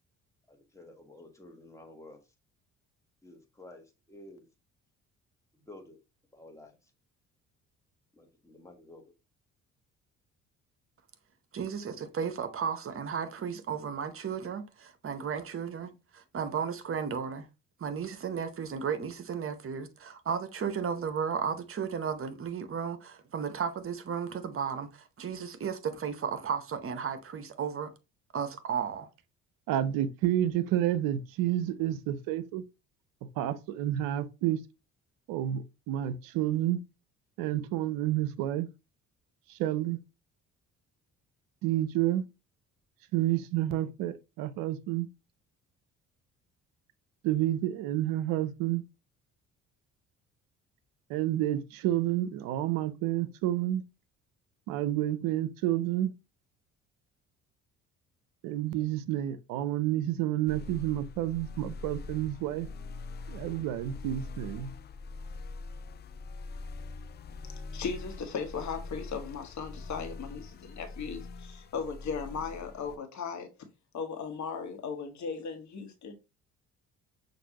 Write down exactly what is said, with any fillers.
I declare that over all the children around the world. Jesus Christ is the builder of our lives. The mic is over. Jesus is the faithful apostle and high priest over my children, my grandchildren, my bonus granddaughter, my nieces and nephews and great nieces and nephews, all the children of the world, all the children of the lead room, from the top of this room to the bottom. Jesus is the faithful apostle and high priest over us all. I decree and declare that Jesus is the faithful apostle and high priest over my children, Antoine and his wife, Shelley, Deidre, Sharice and her, her husband, Davida and her husband, and their children, all my grandchildren, my great-grandchildren. In Jesus' name, all my nieces and my nephews and my cousins, my brother and his wife, everybody in Jesus' name. Jesus, the faithful high priest over my son Josiah, my nieces and nephews, over Jeremiah, over Ty, over Amari, over Jalen Houston,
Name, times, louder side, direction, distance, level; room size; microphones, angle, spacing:
voice 1, 0.5-2.2 3.2-4.5 5.5-6.0 6.3-6.9 8.1-9.1, left 2 dB, 10° left, 1.4 m, -52 dB
voice 2, 11.5-17.5 17.8-27.9 28.3-29.1, right 7 dB, 35° right, 0.8 m, -34 dB
voice 3, 29.7-32.6 33.4-34.6 35.3-36.8 37.4-38.7 39.5-40.0 41.6-42.2 43.1-45.1 47.2-48.8 51.1-53.8 54.7-56.1 58.4-62.7 63.3-64.7, right 13 dB, 65° right, 0.5 m, -29 dB
sound 1, 60.5-73.0, left 3 dB, 30° left, 0.3 m, -43 dB
voice 4, 67.7-73.5 73.9-76.1, left 5 dB, 50° left, 1.3 m, -37 dB
6.0 x 2.6 x 2.8 m
hypercardioid pair, 55°, 37 cm